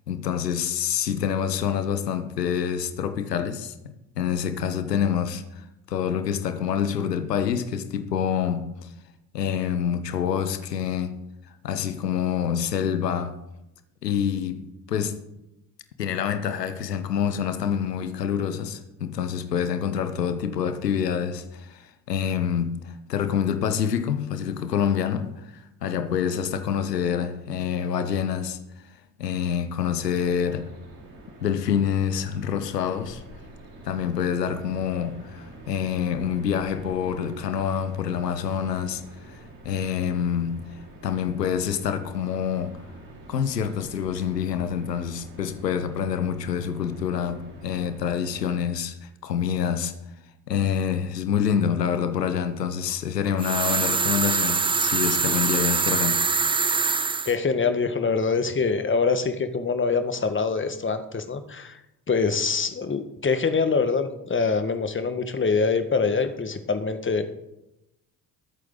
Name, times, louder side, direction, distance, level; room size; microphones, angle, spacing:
voice 1, 0.1-8.9 9.3-11.2 11.6-13.4 14.0-15.2 16.0-28.6 28.8-28.9 29.2-30.7 31.4-33.2 33.8-42.9 43.3-49.9 50.5-56.3, left 8 dB, 90° left, 1.0 m, -27 dB
sound 1, 29.8-48.6, right 2 dB, 60° right, 4.6 m, -46 dB
sound 2, 53.4-57.3, right 5 dB, 10° right, 0.4 m, -24 dB
voice 2, 57.2-61.8 62.1-67.3, left 4 dB, 25° left, 1.7 m, -24 dB
21.0 x 9.1 x 3.9 m
hypercardioid pair, 60°, 47 cm